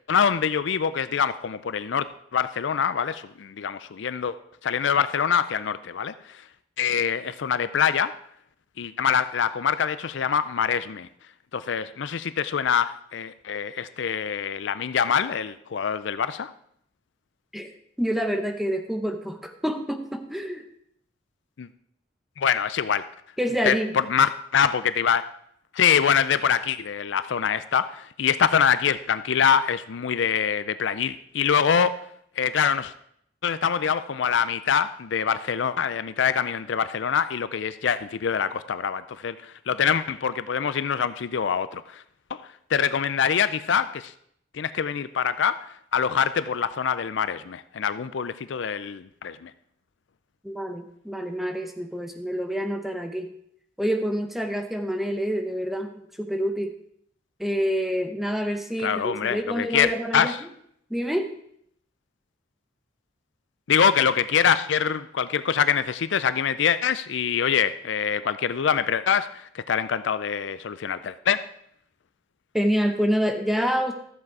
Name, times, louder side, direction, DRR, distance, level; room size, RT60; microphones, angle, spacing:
voice 1, 0.1-4.4 4.6-6.4 6.8-8.1 8.8-11.1 11.5-16.5 21.6-21.7 22.4-23.0 23.6-25.2 25.7-31.9 32.4-32.9 33.4-42.0 42.3-44.1 44.5-49.5 58.8-60.3 63.7-71.5, left 7 dB, 70° left, 14 dB, 0.4 m, -24 dB
voice 2, 18.0-20.6 23.4-23.9 50.4-53.3 53.8-56.7 57.4-60.3 60.9-61.3 72.5-73.9, equal, ahead, 5 dB, 0.9 m, -27 dB
13.0 x 7.5 x 4.7 m, 0.69 s
head